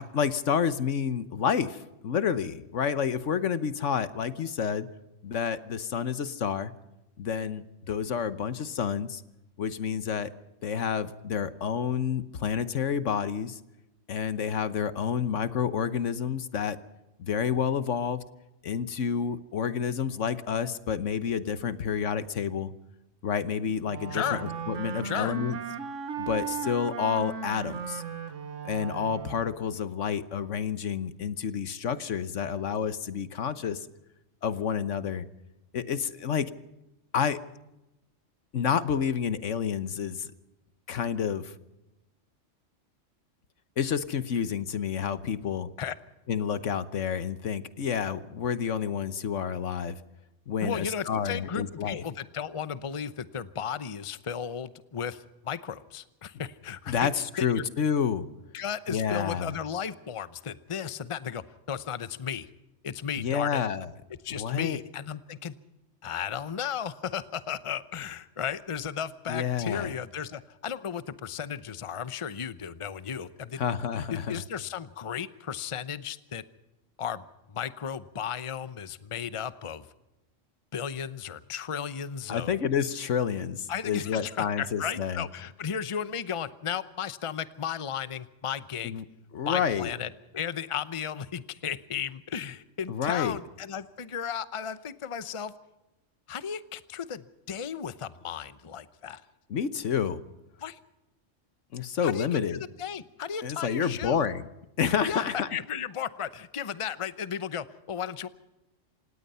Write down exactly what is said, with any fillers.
Like, stars mean life, literally, right? Like, if we're gonna be taught, like you said, that the sun is a star, then those are a bunch of suns, which means that they have their own planetary bodies and they have their own microorganisms that very well evolved into organisms like us, but maybe a different periodic table, right? Maybe like a different Sure. assortment of Sure. elements, but still all atoms and all particles of light arranging into these structures that allow us to be conscious of one another. It, it's like I not believing in aliens is kind of it's just confusing to me how people can look out there and think, yeah, we're the only ones who are alive when Well, a you know, it's the same star group is of people life. that don't wanna believe that their body is filled with microbes, right? That's That true your too. gut is filled with Yeah. other life forms, that this and that, and they go, "No, it's not, it's me. It's me, darn it. Yeah. It's just What? me," and I'm thinking, "I don't know." Right? There's enough Yeah. bacteria, there's a I don't know what the percentages are, I'm sure you do, knowing you. I mean, i is there some great percentage that our microbiome is made up of billions or trillions I think of it is trillions, I think is what it's scientists right? say. So, but here's you and me going, "No, my stomach, my lining, my gig, Mm, my right. planet, they're the I'm the only game in Right. town," and I figure out and I think to myself, "How do you get through the day with a mind like that?" Me too. Right? You're so How do you get through the limited. day? How do you It's tie like your you're shoe? boring. Yeah, you're you're bored, right, given that, right, and people go, "Well, why don't you"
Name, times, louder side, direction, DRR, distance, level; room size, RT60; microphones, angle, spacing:
voice 1, 0.0-4.9 5.2-6.7 7.2-9.2 9.6-10.3 10.6-13.6 14.1-16.8 17.2-18.2 18.6-22.7 23.2-25.6 26.2-28.0 28.6-33.8 34.4-35.3 35.7-36.5 37.1-37.4 38.5-40.3 40.9-41.5 43.8-45.7 46.3-50.0 50.5-52.0 56.9-58.3 58.9-59.5 63.2-63.9 64.3-64.8 69.3-69.9 73.6-74.4 82.3-85.2 88.8-89.0 89.3-89.9 92.9-93.4 99.5-100.2 101.7-102.6 103.4-104.4 104.8-105.5, left 7 dB, 75° left, 14 dB, 1.4 m, -29 dB
Wind instrument woodwind instrument, 23.8-29.6, right 6 dB, 80° right, 1.6 m, -36 dB
voice 2, 24.1-24.4 25.0-25.3 45.8-46.0 50.6-57.1 57.4-57.7 58.5-61.4 61.7-62.5 62.8-63.6 64.2-65.5 66.0-73.6 74.1-76.4 77.0-79.9 80.7-82.5 83.7-89.0 89.4-95.5 96.3-99.2 100.6-100.8 102.0-104.2 105.1-108.3, left 8 dB, 30° left, 14 dB, 0.7 m, -35 dB
27.0 x 18.0 x 5.6 m, 0.94 s
omnidirectional pair, 1.3 m